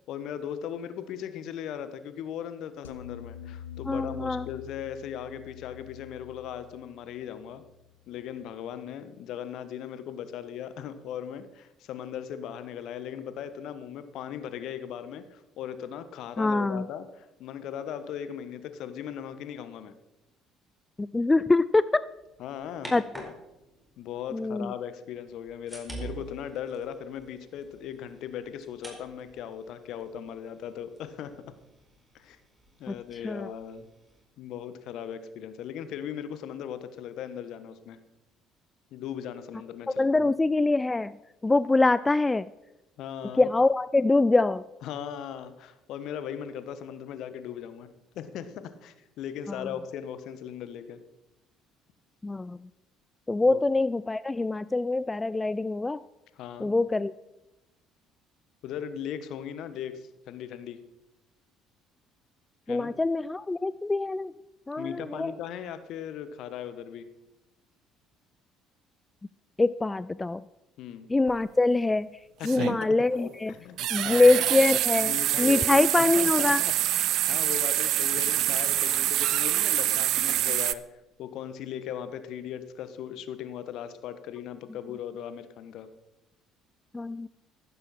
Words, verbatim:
और मेरा दोस्त था वो मेरे को पीछे खींचे ले जा रहा था क्योंकि वो और अंदर था समंदर में। तो हाँ बड़ा हाँ। मुश्किल से ऐसे ही आगे पीछे आगे पीछे, मेरे को लगा आज तो मैं मर ही जाऊंगा। लेकिन भगवान ने, जगन्नाथ जी ने मेरे को बचा लिया और मैं समंदर से बाहर निकल आया। लेकिन पता है इतना मुंह में पानी भर गया एक बार में, और इतना खारा लग रहा हाँ। था, मन कर रहा था अब तो एक महीने तक सब्जी में नमक ही नहीं खाऊंगा मैं। हाँ हाँ। अच्छा। बहुत हम्म। खराब एक्सपीरियंस हो गया मेरा। मेरे को इतना डर लग रहा, फिर मैं बीच पे तो एक घंटे बैठ के सोच रहा था मैं क्या होता क्या होता मर जाता तो। अरे अच्छा। यार, बहुत खराब एक्सपीरियंस है। लेकिन फिर भी मेरे को समंदर बहुत अच्छा लगता है, अंदर जाना उसमें, डूब जाना हाँ, समंदर में अच्छा समंदर लगता है। उसी के लिए है, वो बुलाता है कि हाँ आओ आके डूब जाओ। हाँ। और मेरा वही मन करता है समंदर में जाके डूब जाऊं मैं। लेकिन सारा हाँ ऑक्सीजन ऑक्सीजन सिलेंडर लेकर। हाँ। तो वो तो बहुत। नहीं हो पाएगा, हिमाचल में पैराग्लाइडिंग होगा तो हाँ, वो कर ले। उधर लेक्स होंगी ना, लेक्स ठंडी ठंडी, है ना? हिमाचल में हाँ लेक भी है ना। हाँ मीठा हाँ पानी है। का है या फिर खारा है उधर भी? एक बात बताओ, हम्म। हिमाचल है, हिमालय है, ग्लेशियर है, मिठाई पानी होगा। हाँ वो बात भी सही है, लेकिन शायद कहीं पे जैसे वो नहीं है लद्दाख में एक जगह है, वो कौन सी लेक है वहाँ पे, थ्री इडियट्स का शूटिंग हुआ था लास्ट पार्ट, करीना कपूर और आमिर खान का। हाँ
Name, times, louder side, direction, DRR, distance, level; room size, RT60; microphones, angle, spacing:
voice 1, 0.1-7.6 8.1-19.9 22.4-23.3 24.0-31.3 32.1-32.4 32.8-33.9 34.4-38.0 38.9-40.3 43.0-43.5 44.8-47.9 48.1-51.0 53.4-53.6 56.4-56.7 58.6-60.8 62.7-62.9 64.8-67.0 70.8-71.1 72.4-74.3 75.0-76.7 77.3-80.8 81.2-85.9, left 9 dB, 60° left, 12 dB, 1.2 m, -38 dB
sound 1, 2.8-8.1, left 10 dB, 85° left, 0.8 m, -45 dB
voice 2, 3.9-4.5 16.4-16.9 21.0-22.1 22.9-23.0 24.3-24.7 32.9-33.0 33.2-33.5 40.0-41.1 41.4-42.5 43.4-44.7 49.5-49.7 52.2-52.6 53.3-56.0 56.6-57.1 62.7-64.3 64.7-65.3 69.6-70.4 71.1-72.1 72.4-73.5 73.9-76.6 86.9-87.3, left 2 dB, 20° left, 17 dB, 0.4 m, -24 dB
sound 2, 22.2-24.4 25.2-34.2, right 2 dB, 10° right, 4.5 m, -47 dB
sound 3, 71.3-71.4 72.4-72.8 73.8-80.7, right 13 dB, 60° right, 0.5 m, -26 dB
14.5 x 12.5 x 4.3 m, 0.96 s
figure-of-eight pair, 55°, 0 cm